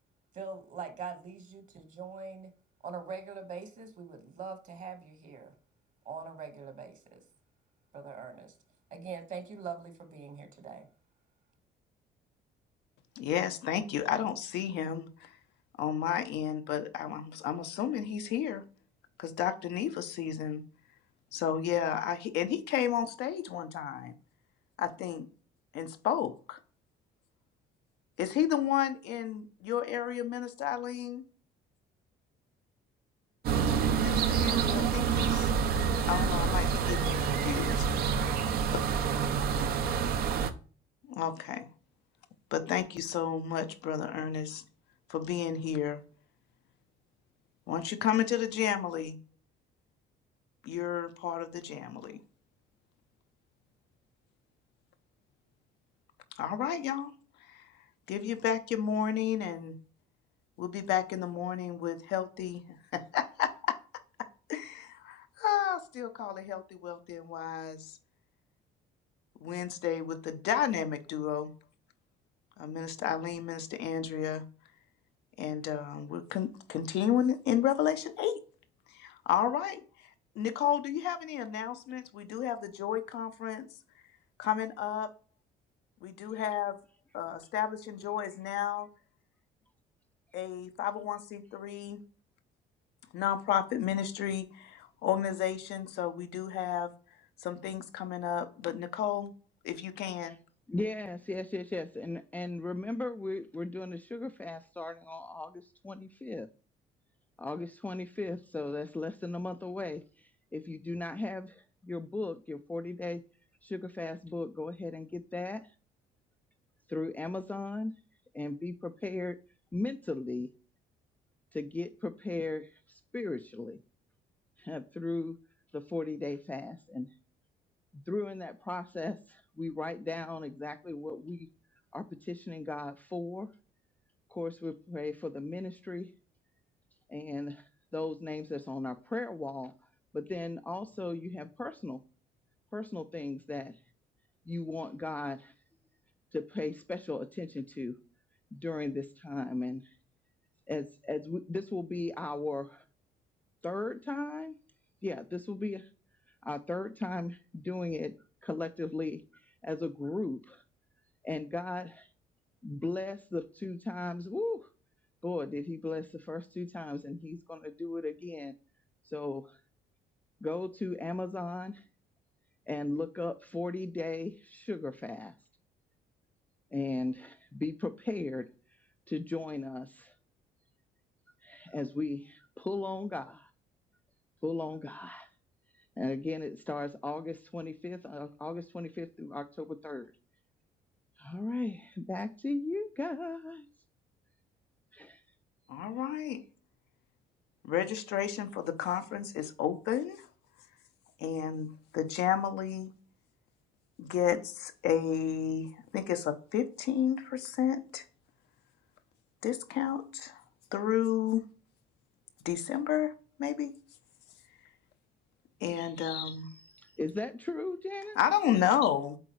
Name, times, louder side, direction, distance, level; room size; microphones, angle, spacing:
voice 1, 0.3-2.5 2.8-5.5 6.0-7.2 7.9-8.5 8.9-10.9, right 5 dB, 50° right, 1.5 m, -43 dB
voice 2, 13.2-15.3 15.8-18.6 19.2-20.6 21.3-24.2 24.8-25.3 25.7-26.6 28.2-31.2 34.0-35.5 36.1-37.8 41.1-41.7 42.5-44.6 45.1-46.0 47.7-49.2 50.6-52.2 56.4-57.1 57.5-57.6 58.1-59.8 60.6-63.8 64.5-68.0 69.4-71.5 72.6-74.5 75.4-78.4 78.9-79.8 80.4-83.7 84.4-85.1 86.0-86.8 87.1-88.9 90.3-92.0 93.1-96.9 97.4-99.3 99.6-100.4 195.7-196.4 197.7-200.3 201.2-202.9 204.0-208.0 209.4-210.4 210.7-211.4 212.4-213.1 213.4-213.7 215.6-216.5 218.2-219.2, left 10 dB, 80° left, 0.7 m, -32 dB
sound 1, 33.4-40.5, right 6 dB, 65° right, 0.7 m, -28 dB
voice 3, 100.7-106.5 107.4-113.2 113.6-115.7 116.9-117.9 118.3-119.4 119.7-120.5 121.5-123.8 124.6-125.4 125.7-127.1 127.9-131.5 131.9-133.5 134.3-136.1 137.1-139.7 140.1-142.0 142.7-143.8 144.5-145.5 146.3-148.0 148.5-150.0 150.7-152.8 153.6-154.5 155.0-155.9 156.4-158.1 158.4-160.6 161.2-162.1 162.6-164.7 165.2-168.5 169.0-169.6 170.4-171.8 172.7-175.3 176.7-178.4 179.1-180.1 181.4-183.5 184.4-185.3 186.0-190.1 191.2-193.7 194.9-195.2 216.5-218.2, left 2 dB, 10° left, 0.3 m, -37 dB
7.9 x 3.8 x 3.1 m
cardioid pair, 110°, 17 cm